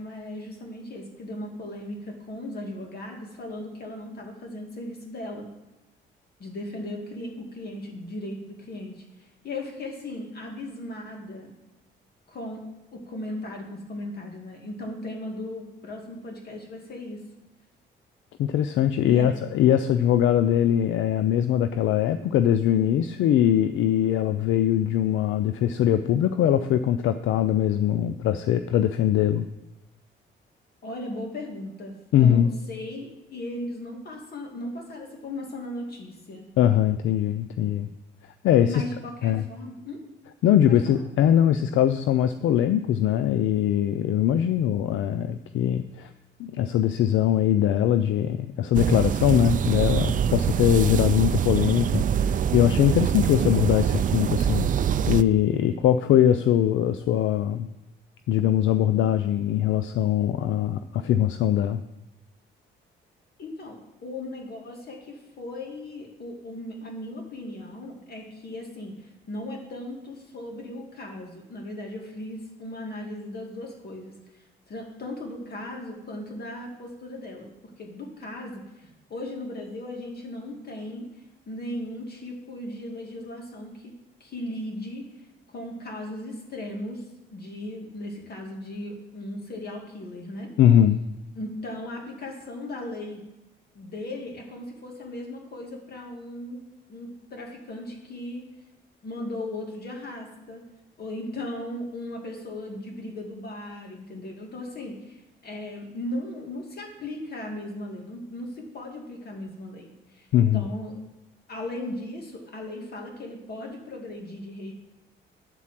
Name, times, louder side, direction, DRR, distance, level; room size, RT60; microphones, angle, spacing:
voice 1, 0.0-5.5 6.4-11.5 12.3-12.6 12.9-17.2 19.0-19.4 30.8-36.5 38.7-40.0 40.7-41.0 63.4-74.2 74.7-81.1 81.5-83.9 84.2-85.1 85.5-87.0 87.3-90.5 91.3-93.2 93.7-96.6 96.9-98.5 99.0-100.6 101.0-110.3 110.5-111.0 111.5-114.7, left 1 dB, 50° left, 1 dB, 2.2 m, -37 dB
voice 2, 18.4-29.5 32.1-32.5 36.6-37.9 38.4-38.7 39.2-39.4 40.4-46.1 46.4-57.7 58.3-61.8 90.6-91.0 110.3-110.6, left 10 dB, 75° left, 10 dB, 0.5 m, -22 dB
sound 1, 48.7-55.2, right 9 dB, 45° right, 0.4 m, -24 dB
9.9 x 4.2 x 7.4 m, 0.98 s
cardioid pair, 90°, 20 cm